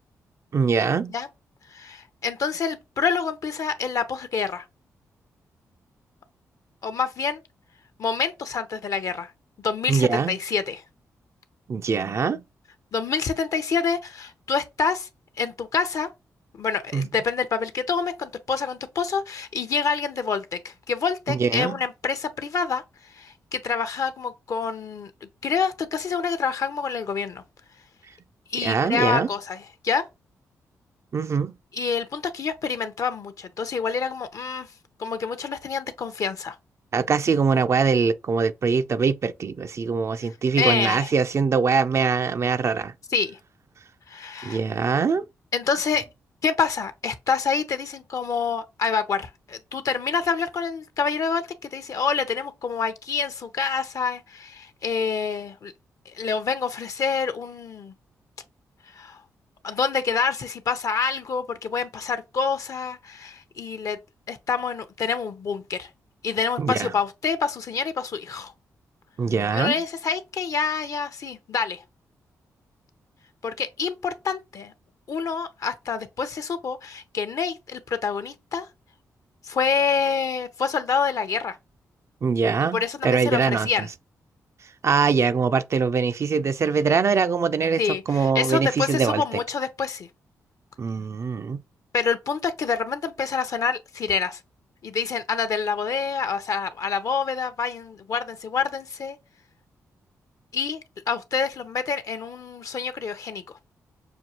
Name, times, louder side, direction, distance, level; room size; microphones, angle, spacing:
voice 1, 0.5-1.1 9.9-10.4 11.7-12.4 16.9-17.1 21.3-21.8 28.6-29.3 31.1-31.5 36.9-42.9 44.4-45.2 66.6-66.9 69.2-69.8 82.2-83.9 84.8-87.8 88.1-89.2 90.8-91.6, right 5 dB, 50° right, 0.4 m, -23 dB
voice 2, 1.7-4.6 6.8-7.4 8.0-9.3 9.6-10.8 12.9-15.1 15.4-16.1 16.5-22.8 23.1-25.1 25.4-27.4 28.5-30.0 31.7-34.7 35.0-36.5 40.6-41.1 43.1-43.4 44.1-44.6 45.5-46.0 46.4-51.4 51.7-55.7 56.1-57.9 58.9-59.2 59.6-64.0 64.3-65.9 66.2-68.5 69.5-71.8 73.4-74.7 75.1-78.7 79.4-81.6 82.7-83.9 87.8-90.1 91.9-94.4 94.8-99.2 100.5-100.8 101.1-103.4, left 5 dB, 60° left, 0.7 m, -27 dB
6.1 x 2.3 x 2.8 m
supercardioid pair, 55°, 6 cm